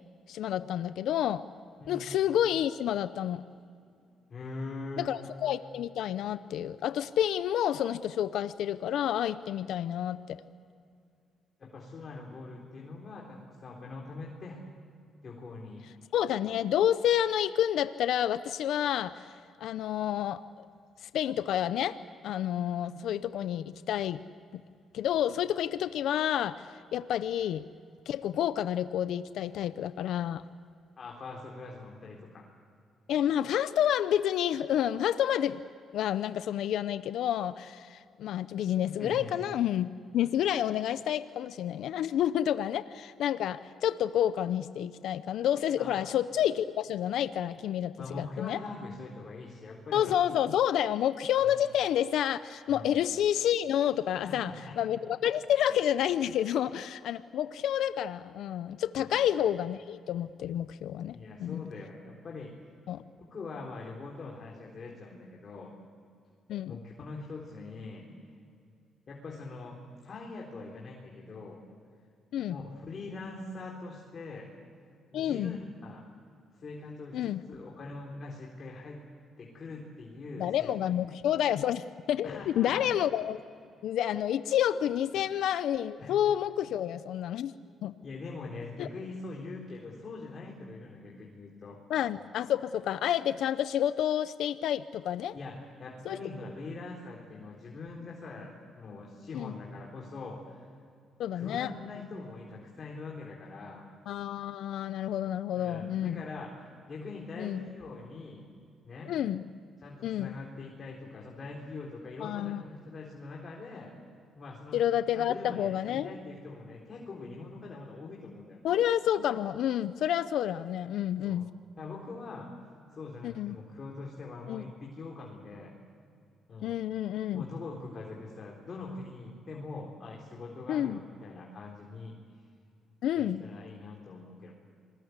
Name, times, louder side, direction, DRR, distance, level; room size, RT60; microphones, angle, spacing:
voice 1, 0.3-1.4 1.9-3.4 5.0-10.4 16.1-19.3 19.6-20.7 21.0-24.2 24.9-27.6 28.1-30.4 33.1-35.6 35.9-48.6 49.9-54.5 54.8-61.6 62.9-63.0 66.5-66.8 72.3-72.6 75.1-75.6 77.1-77.4 80.4-83.4 83.8-87.5 87.8-87.9 88.8-88.9 91.9-95.3 96.1-96.2 99.3-99.5 101.2-101.7 104.1-106.2 107.4-107.6 109.1-109.4 110.0-110.3 112.2-112.6 114.7-116.1 118.6-121.5 123.2-123.6 124.5-124.6 126.6-127.5 130.7-131.0 133.0-133.4, left 10 dB, 80° left, 13 dB, 0.7 m, -29 dB
voice 2, 1.8-2.1 4.3-5.2 11.6-14.6 15.2-15.9 31.0-32.5 39.0-39.6 45.8-46.0 48.0-50.2 51.4-51.6 52.7-53.0 54.1-54.7 59.0-59.1 61.1-62.5 63.2-65.7 66.7-68.1 69.1-71.6 72.5-74.5 75.1-76.0 76.6-79.0 79.4-80.7 81.0-81.1 82.2-82.9 85.1-85.2 86.0-86.2 88.0-91.8 95.3-100.7 101.3-103.9 105.5-108.5 108.8-109.1 109.8-113.9 114.4-114.9 115.1-118.7 121.2-121.5 121.8-122.5 122.9-125.7 126.5-126.8 127.3-132.2 133.2-134.5, left 3 dB, 45° left, -1 dB, 3.9 m, -43 dB
26.5 x 20.5 x 8.1 m, 2.4 s
cardioid pair, 90°, 0 cm